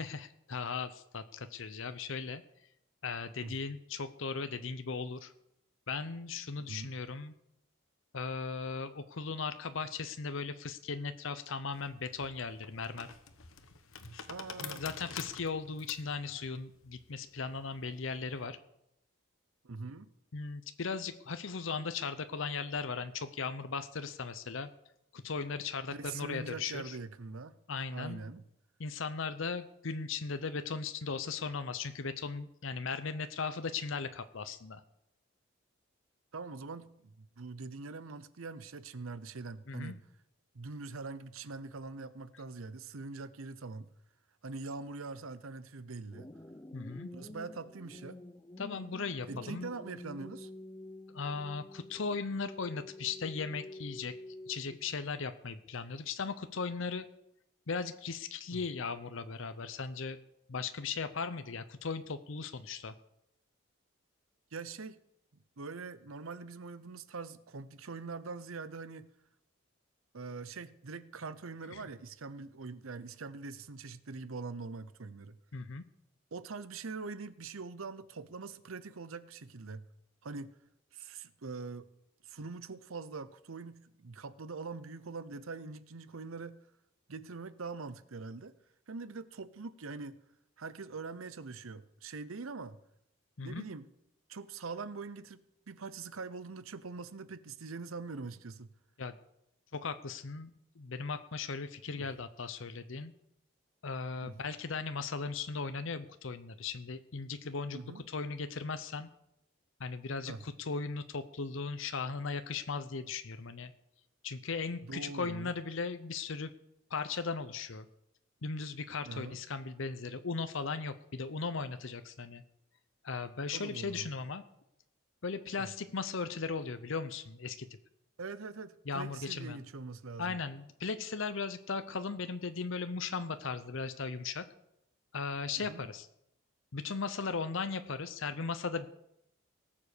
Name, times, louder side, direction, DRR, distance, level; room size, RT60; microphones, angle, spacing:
voice 1, 0.0-2.4 3.0-5.3 5.9-7.3 8.1-13.1 14.6-18.6 20.3-24.7 25.1-27.0 27.7-28.3 28.8-34.8 39.7-39.9 46.7-47.1 48.6-49.7 51.1-54.2 54.5-57.1 57.7-60.2 60.5-62.9 71.7-71.9 75.5-75.8 93.4-93.6 99.0-99.2 99.7-103.1 103.8-109.1 109.8-113.7 114.2-116.5 116.9-117.9 118.4-122.4 123.0-124.4 125.2-127.7 128.9-129.6 130.2-134.5 135.1-136.1 136.7-138.9, left 4 dB, 70° left, 10 dB, 0.7 m, -37 dB
voice 2, 6.6-6.9 14.3-14.8 19.6-20.1 25.9-27.6 27.9-28.4 36.3-40.0 40.5-43.9 44.4-46.3 47.1-48.2 49.3-50.5 58.5-58.6 64.5-65.0 65.6-69.1 70.1-75.4 76.3-79.9 80.2-80.5 80.9-81.9 82.2-86.6 87.1-88.5 88.9-90.2 90.6-92.8 93.4-93.9 94.3-98.7 102.0-102.1 104.2-104.4 107.7-108.0 110.3-110.5 114.8-115.5 119.1-119.4 123.5-124.1 125.6-125.7 128.2-130.4 135.6-135.9, right 4 dB, 85° right, 15 dB, 0.8 m, -43 dB
sound 1, 11.7-18.4, left 6 dB, 90° left, 1.2 m, -48 dB
sound 2, 46.1-55.1, left 1 dB, 15° left, 0.5 m, -49 dB
18.5 x 7.5 x 6.7 m, 0.80 s
head